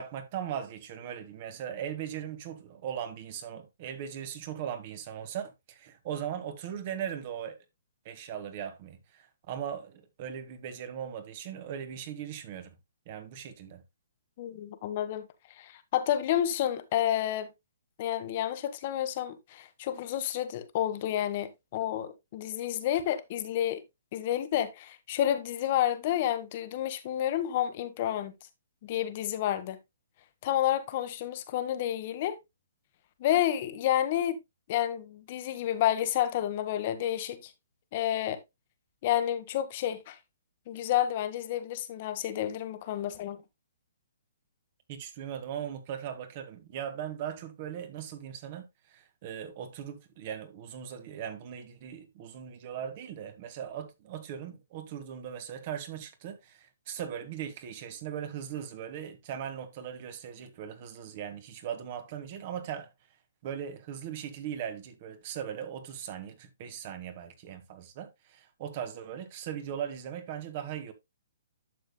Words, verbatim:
yapmaktan vazgeçiyorum, öyle diyeyim. Mesela el becerim çok olan bir insan, el becerisi çok olan bir insan olsam o zaman oturur denerim de o eşyaları yapmayı. Ama öyle bir becerim olmadığı için öyle bir işe girişmiyorum. Yani bu şekilde. Hmm, anladım. Hatta biliyor musun eee, yani yanlış hatırlamıyorsam çok uzun süre oldu yani o dizi izleyeli de izle, izleyeli de şöyle bir dizi vardı yani duydum mu hiç bilmiyorum, Home Improvement diye bir dizi vardı. Tam olarak konuştuğumuz konuyla ilgili ve yani yani dizi gibi belgesel tadında böyle değişik. Eee, yani çok şey güzeldi, bence izleyebilirsin, tavsiye edebilirim bu konuda sana. Hiç duymadım ama mutlaka bakarım. Ya ben daha çok böyle, nasıl diyeyim sana, e, oturup yani uzun uzadı, yani bununla ilgili uzun videolar değil de mesela at- atıyorum, oturduğumda mesela karşıma çıktı. Kısa böyle bir dakika içerisinde böyle hızlı hızlı böyle temel noktaları gösterecek, böyle hızlı hızlı, yani hiçbir adımı atlamayacak ama te- böyle hızlı bir şekilde ilerleyecek, böyle kısa, böyle otuz saniye kırk beş saniye belki en fazla. O tarzda böyle kısa videolar izlemek bence daha iyi.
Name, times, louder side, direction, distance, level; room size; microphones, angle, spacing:
voice 1, 0.0-7.6 8.0-12.7 13.0-13.8 44.9-62.9 63.4-70.9, right 9 dB, 40° right, 1.7 m, -39 dB
voice 2, 14.4-17.5 18.0-23.8 24.1-28.3 28.8-29.8 30.4-32.4 33.2-34.4 34.7-37.5 37.9-38.4 39.0-40.2 40.7-43.4, left 11 dB, 45° left, 1.2 m, -30 dB
11.0 x 6.9 x 2.2 m
hypercardioid pair, 135°, 0 cm